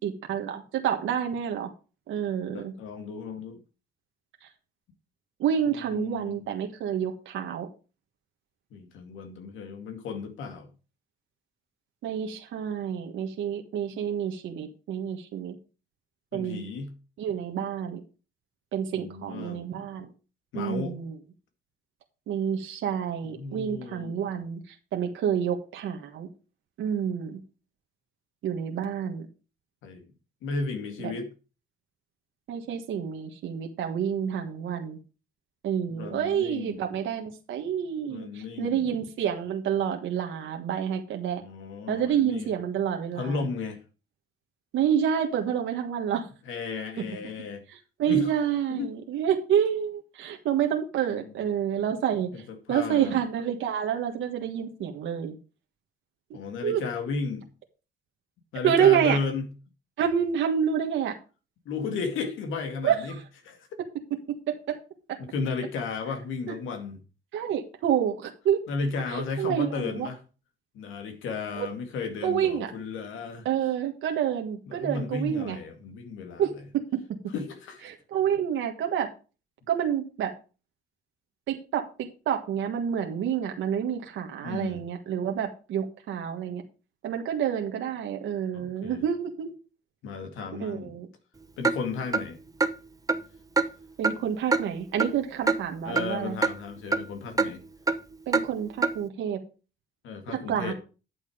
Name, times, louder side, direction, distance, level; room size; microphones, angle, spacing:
voice 1, 0.0-1.7 2.1-2.7 5.4-7.7 12.0-15.5 16.3-16.6 17.2-18.0 18.7-20.1 20.5-21.1 22.3-24.6 24.9-26.3 26.8-27.4 28.4-29.3 31.0-31.1 32.5-35.0 35.6-41.4 41.9-43.4 44.7-46.3 48.0-52.3 52.7-55.4 56.6-56.8 58.6-59.2 60.0-61.2 62.8-63.0 64.5-64.8 65.1-65.2 67.3-68.6 69.1-70.1 71.6-71.7 72.2-72.7 73.4-75.6 76.4-76.5 78.1-79.1 79.7-80.3 81.5-86.6 87.0-89.5 90.6-91.1 94.0-96.3 98.3-99.4 100.5-100.7, right 9 dB, 80° right, 1.5 m, -28 dB
voice 2, 2.5-3.6 5.7-6.5 8.7-10.7 16.3-16.9 18.9-19.7 20.5-21.0 23.2-24.4 29.8-30.1 30.4-31.3 35.9-36.8 38.1-38.9 41.4-42.5 43.1-43.8 46.4-47.6 48.1-48.4 48.7-48.9 51.1-51.3 52.3-53.2 56.3-57.5 58.5-59.5 61.7-63.1 63.4-63.7 65.2-67.0 68.7-70.2 70.7-73.5 74.7-76.7 77.3-77.9 84.4-84.8 88.5-89.0 90.0-91.0 91.6-92.4 95.8-97.6 100.0-100.7, left 4 dB, 85° left, 2.4 m, -34 dB
Clock, 91.6-91.8 92.1-92.2 92.6-92.7 93.1-93.2 93.6-93.7 94.0-94.2 94.5-94.6 95.0-95.1 95.5-95.6 96.0-96.1 96.4-96.5 96.9-97.0 97.4-97.5 97.9-98.0 98.3-98.5 98.8-98.9, right 4 dB, 20° right, 0.9 m, -23 dB
10.5 x 6.6 x 5.0 m
cardioid pair, 90°, 20 cm